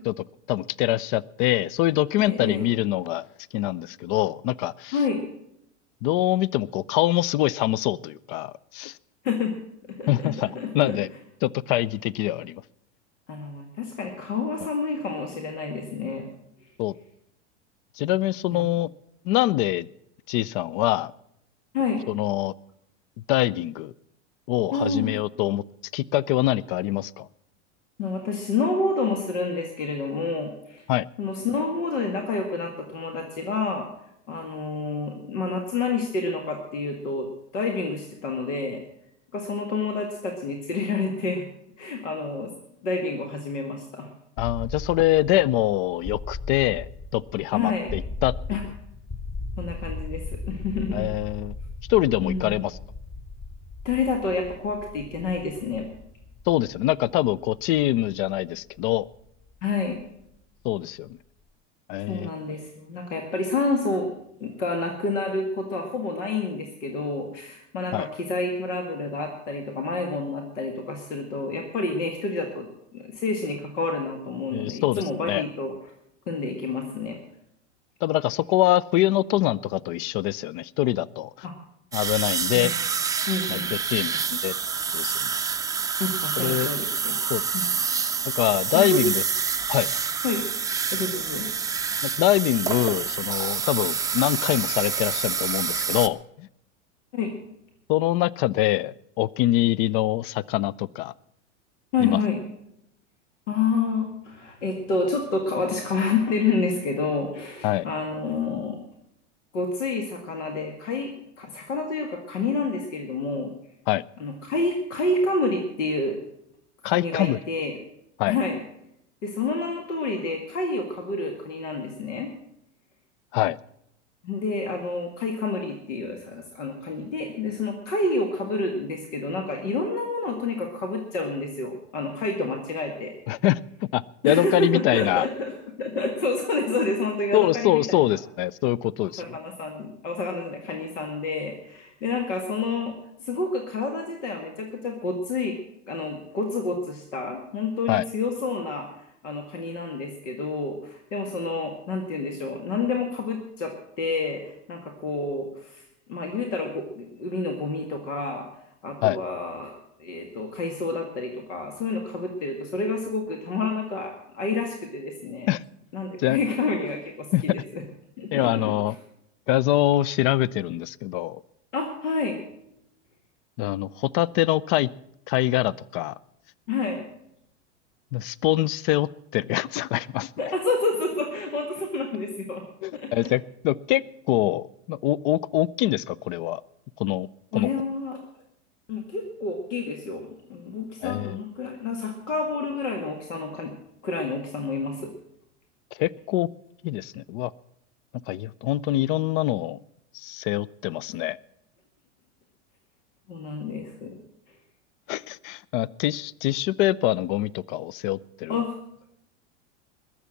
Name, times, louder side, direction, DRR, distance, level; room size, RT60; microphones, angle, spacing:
voice 1, 0.5-3.3 3.5-5.0 6.0-9.0 10.1-11.1 11.4-12.6 16.8-16.9 18.0-18.9 19.2-19.9 20.3-21.1 22.1-22.5 23.3-23.9 24.5-25.6 25.9-27.3 30.9-31.1 44.4-48.3 50.9-51.6 51.9-52.7 56.5-59.1 60.6-61.2 61.9-62.3 67.9-68.1 74.5-75.4 78.0-81.3 81.9-82.7 83.5-84.5 84.9-85.3 86.4-86.7 87.3-87.4 88.4-89.2 89.7-89.9 92.0-96.5 97.9-101.1 102.0-102.2 107.6-107.8 113.9-114.0 116.8-117.4 118.2-118.3 123.3-123.6 133.3-135.3 137.3-139.4 147.9-148.0 159.0-159.2 165.5-165.6 166.2-166.4 167.3-167.4 168.3-168.9 169.5-171.4 173.6-174.9 175.3-176.2 178.1-180.5 182.8-186.6 187.0-187.3 187.5-187.7 191.0-191.4 196.0-196.5 196.8-197.5 198.3-199.8 200.1-201.4 205.1-208.6, left 15 dB, 45° left, 24 dB, 0.5 m, -24 dB
voice 2, 2.2-2.6 4.9-5.2 9.2-9.5 9.9-11.0 13.3-16.3 18.5-18.6 21.7-22.0 24.7-25.1 28.0-30.8 31.2-33.9 34.3-37.3 37.5-38.8 39.3-41.4 41.8-42.5 42.8-44.1 47.5-47.9 48.5-48.6 49.6-51.1 52.2-52.6 53.8-55.9 59.6-60.0 62.1-64.1 64.4-72.7 72.9-75.7 76.3-77.2 81.4-81.5 82.5-82.7 83.3-83.7 86.0-87.2 87.5-87.7 88.7-89.0 90.2-90.4 90.9-91.5 97.1-97.3 101.9-102.4 103.5-108.8 109.5-111.1 111.4-113.5 114.2-116.2 116.9-117.8 118.2-118.6 119.2-122.3 124.2-133.1 134.2-138.0 139.2-142.9 143.2-145.6 145.9-148.9 149.2-155.8 156.1-158.4 158.8-165.5 165.9-167.8 168.2-168.7 171.7-172.4 176.7-177.0 180.4-182.6 182.9-183.3 187.5-188.2 188.9-193.7 194.0-195.1 203.3-204.2 208.5-208.7, left 3 dB, 80° left, 4 dB, 2.0 m, -28 dB
sound 1, 44.4-60.2, left 3 dB, 30° left, 2.5 m, -38 dB
sound 2, 81.9-96.1, right 6 dB, 10° right, 0.5 m, -27 dB
21.0 x 7.2 x 7.5 m, 0.78 s
hypercardioid pair, 100°, 36 cm